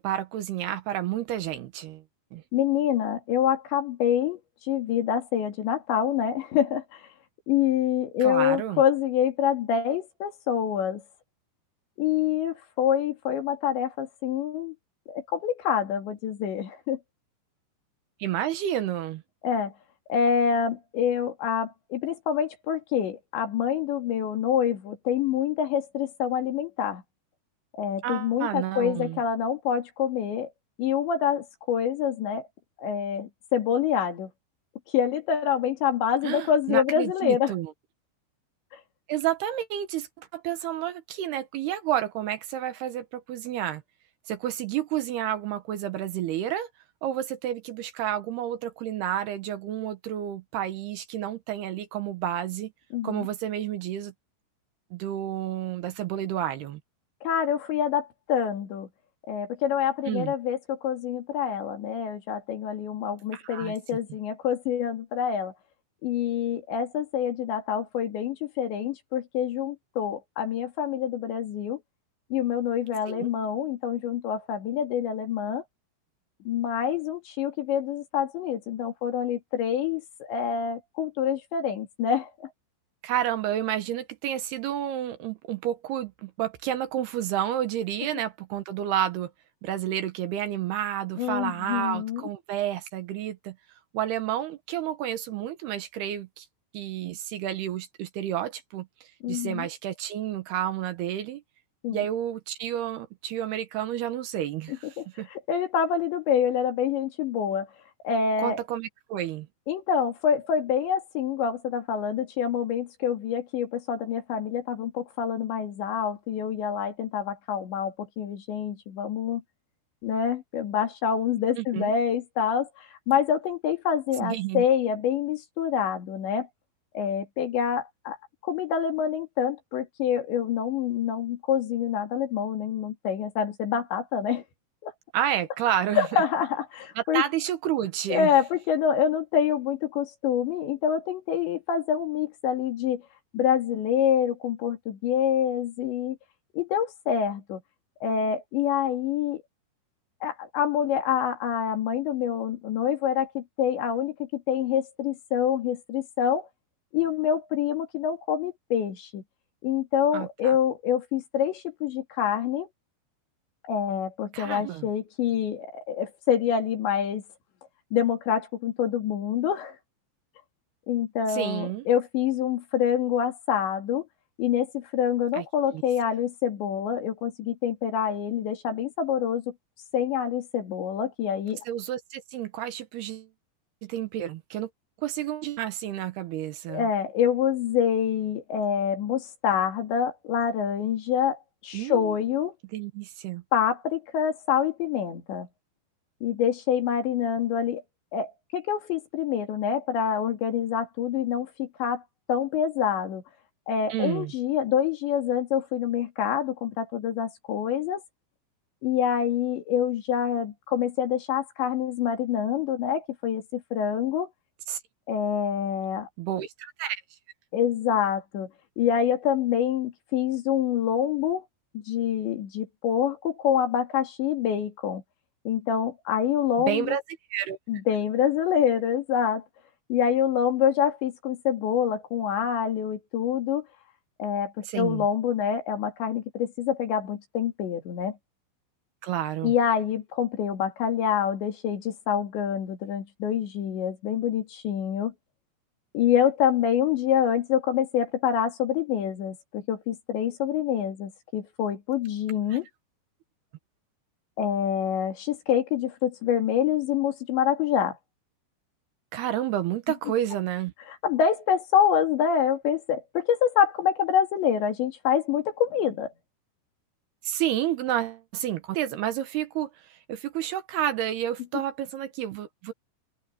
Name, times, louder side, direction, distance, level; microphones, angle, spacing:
voice 1, 0.0-2.0 2.3-2.4 8.2-8.8 18.2-19.2 28.0-29.2 36.2-37.7 39.1-43.8 44.3-46.7 47.0-52.7 53.0-54.1 54.9-56.8 60.1-60.3 63.3-63.7 73.1-73.3 83.0-89.3 89.6-93.6 93.9-96.5 96.7-101.4 101.9-105.3 108.4-109.5 121.6-121.9 124.2-124.6 135.1-136.2 137.0-138.3 160.1-160.5 164.3-164.9 171.3-171.9 175.3-175.4 175.7-175.8 181.7-183.3 183.8-184.7 185.0-186.9 191.7-192.2 192.7-193.4 203.9-204.3 214.7-214.8 216.2-217.0 226.7-227.0 227.3-227.6 234.7-235.1 239.0-239.5 252.5-252.6 259.1-260.7 267.2-272.7, right 11 dB, 70° right, 2.9 m, -30 dB
voice 2, 2.5-7.0 7.5-11.0 12.0-14.8 15.1-17.0 19.4-19.7 20.1-27.0 27.7-30.5 30.8-32.5 32.8-34.3 34.9-37.5 52.9-53.3 57.2-58.9 59.3-65.5 66.0-71.8 72.3-75.6 76.5-80.0 80.3-82.5 91.2-92.2 99.2-99.7 101.8-102.1 104.7-105.1 105.3-107.7 108.0-108.6 109.7-119.4 120.0-126.5 126.9-128.2 128.4-134.4 134.8-134.9 136.0-137.2 138.1-143.0 143.3-146.2 146.5-147.6 148.0-149.4 150.2-156.5 156.9-159.2 159.6-162.7 163.7-167.2 167.9-169.8 170.9-174.0 174.4-179.5 179.9-181.6 186.7-191.4 191.6-192.5 193.5-195.5 196.2-197.8 198.1-202.0 202.3-203.2 203.7-208.0 208.8-214.3 215.1-216.1 217.5-218.5 218.8-221.4 221.7-225.0 225.5-227.0 227.7-229.4 229.9-233.6 234.2-238.2 239.4-245.1 245.9-252.7 254.4-258.0 261.0-266.1, left 8 dB, 75° left, 5.0 m, -26 dB
omnidirectional pair, 5.2 m